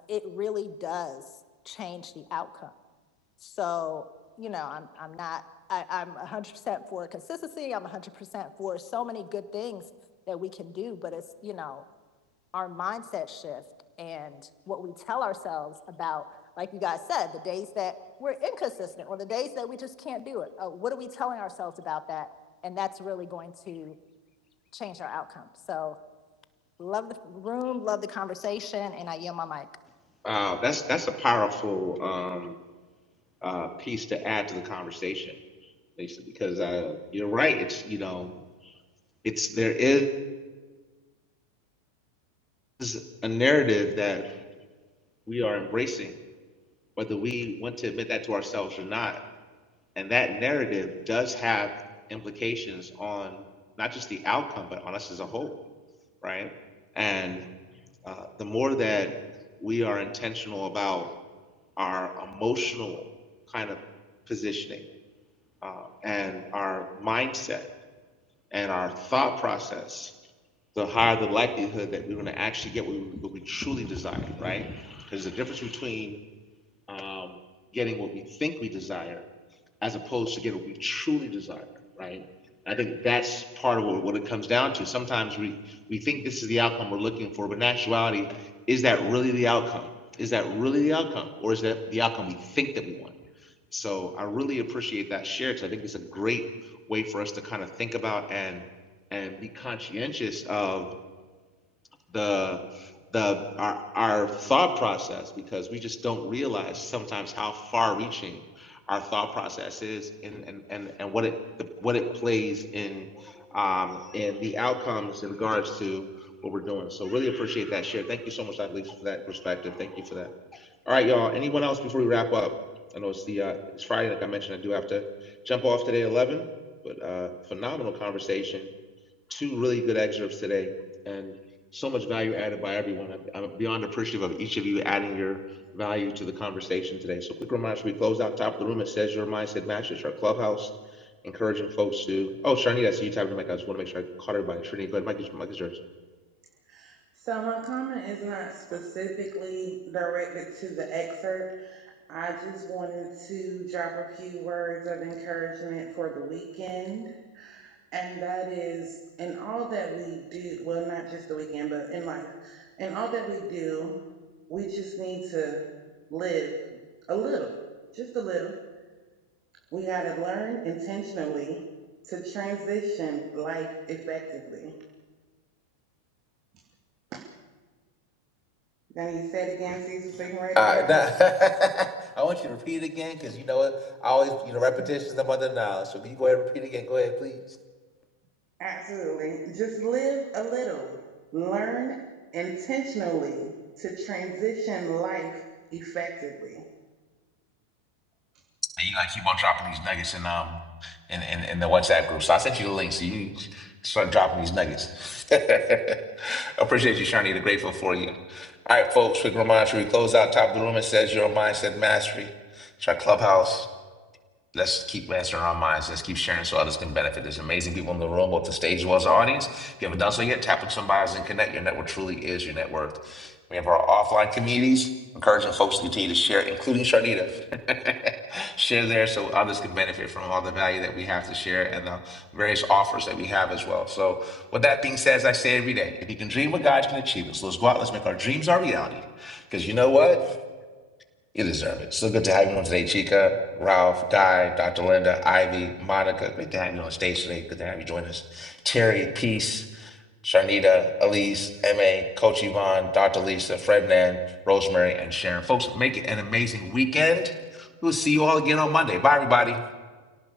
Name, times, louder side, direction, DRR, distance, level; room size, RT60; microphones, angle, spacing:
voice 1, 0.1-1.2 1.6-2.7 3.4-4.0 4.4-5.4 5.7-9.8 10.3-11.8 12.5-13.6 14.0-16.2 16.6-22.3 22.6-23.9 24.7-26.0 26.8-29.7, left 10 dB, 30° left, 14 dB, 1.5 m, -34 dB
voice 2, 30.2-32.5 33.4-35.3 36.0-38.3 39.2-40.1 42.8-44.2 45.3-46.1 47.0-49.2 50.0-51.7 52.1-53.4 53.8-55.5 56.2-56.5 57.0-57.4 58.0-59.1 59.6-61.1 61.8-63.0 63.5-63.8 64.3-64.8 65.6-67.7 68.5-70.1 70.8-76.2 76.9-77.3 77.7-79.2 79.8-81.6 82.0-82.2 82.7-85.5 85.9-88.4 88.7-89.8 90.2-92.9 93.7-96.4 96.9-98.6 99.1-100.9 102.1-102.9 103.1-111.3 111.8-116.0 116.4-120.3 120.9-122.5 122.9-125.0 125.5-126.4 126.8-128.7 129.3-130.7 131.1-131.3 131.7-135.4 135.7-140.7 141.2-145.7 180.6-181.9 182.2-183.7 184.0-187.4 198.8-200.6 200.8-212.3 212.6-213.7 214.5-224.9 225.2-227.4 227.7-240.4 241.3-250.0 250.2-254.2 254.5-259.6, left 2 dB, 10° left, 7 dB, 2.7 m, -26 dB
voice 3, 146.7-164.0 164.5-165.6 166.1-166.6 167.1-167.6 167.9-168.6 169.7-171.6 172.0-174.7 177.1-177.2 178.9-180.9 188.6-191.0 191.3-192.0 192.3-195.4 195.7-196.6, right 6 dB, 35° right, 2 dB, 3.1 m, -32 dB
29.0 x 18.0 x 7.1 m, 1.3 s
figure-of-eight pair, 90°, 0 cm